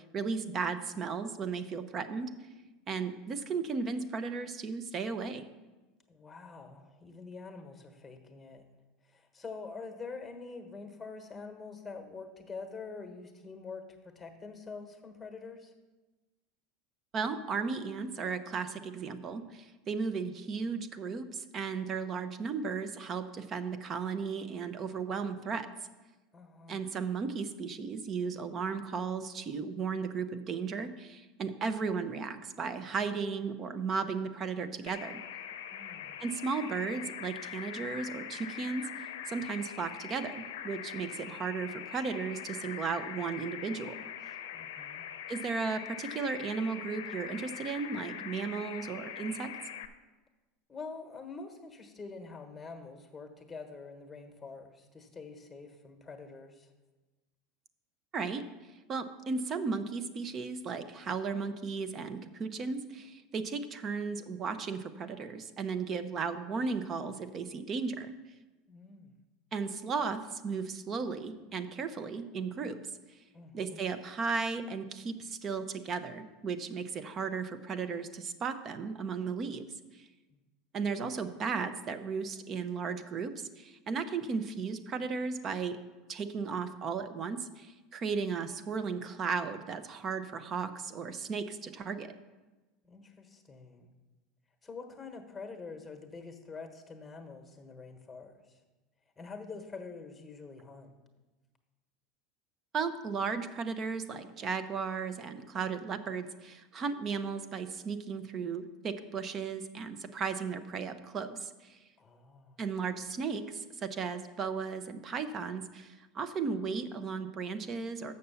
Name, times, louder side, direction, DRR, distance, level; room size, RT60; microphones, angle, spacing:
voice 1, 0.0-2.3 2.9-5.4 17.1-25.7 26.7-35.2 36.2-38.9 39.3-44.0 45.3-49.5 58.1-58.4 58.9-68.1 69.5-72.8 73.5-79.7 79.9-80.1 80.7-85.8 86.1-92.1 102.7-111.8 112.6-118.1, right 5 dB, 35° right, 11 dB, 0.7 m, -35 dB
voice 2, 6.1-8.6 9.0-15.7 26.3-26.9 35.7-36.2 41.3-41.4 44.5-45.1 50.7-56.7 68.7-69.2 73.3-73.8 92.8-93.9 94.6-98.6 99.2-100.9 112.0-112.6, left 4 dB, 15° left, 5 dB, 1.3 m, -46 dB
sound 1, 34.9-49.8, left 9 dB, 90° left, 0.5 m, -43 dB
6.7 x 6.6 x 6.9 m, 1.2 s
supercardioid pair, 110°, 0 cm